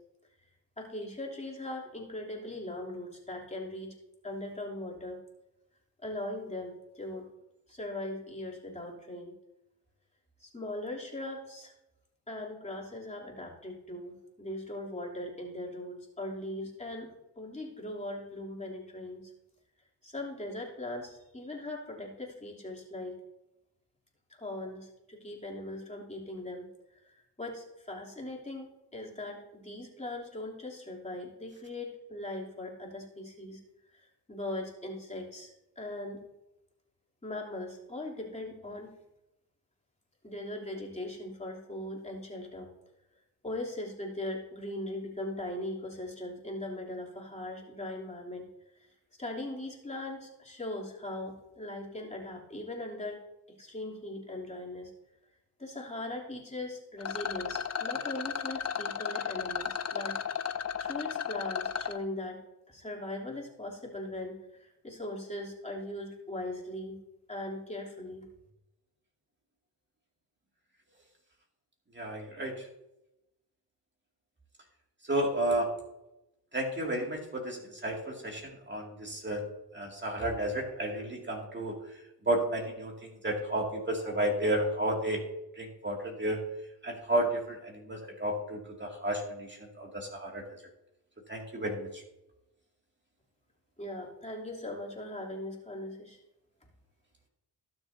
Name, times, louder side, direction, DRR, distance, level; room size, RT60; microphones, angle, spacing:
voice 1, 0.8-3.9 4.2-5.2 6.0-7.3 7.7-9.3 10.4-11.7 12.3-19.2 20.0-23.2 24.4-26.7 26.9-28.7 28.9-33.6 33.9-36.2 37.2-38.9 40.2-42.7 43.4-48.5 49.2-53.2 53.5-54.9 55.6-60.2 60.8-62.4 62.7-67.0 67.3-68.3 93.8-96.2, left 1 dB, 15° left, -2 dB, 3.1 m, -40 dB
Rattle, 57.0-62.0, left 8 dB, 40° left, 0.8 m, -34 dB
voice 2, 71.9-72.7 75.0-75.7 76.5-79.4 79.7-85.2 85.6-86.4 86.8-90.6 91.3-92.0, right 1 dB, 30° right, 0 dB, 2.4 m, -32 dB
16.0 x 6.9 x 2.8 m, 0.92 s
supercardioid pair, 55°, 39 cm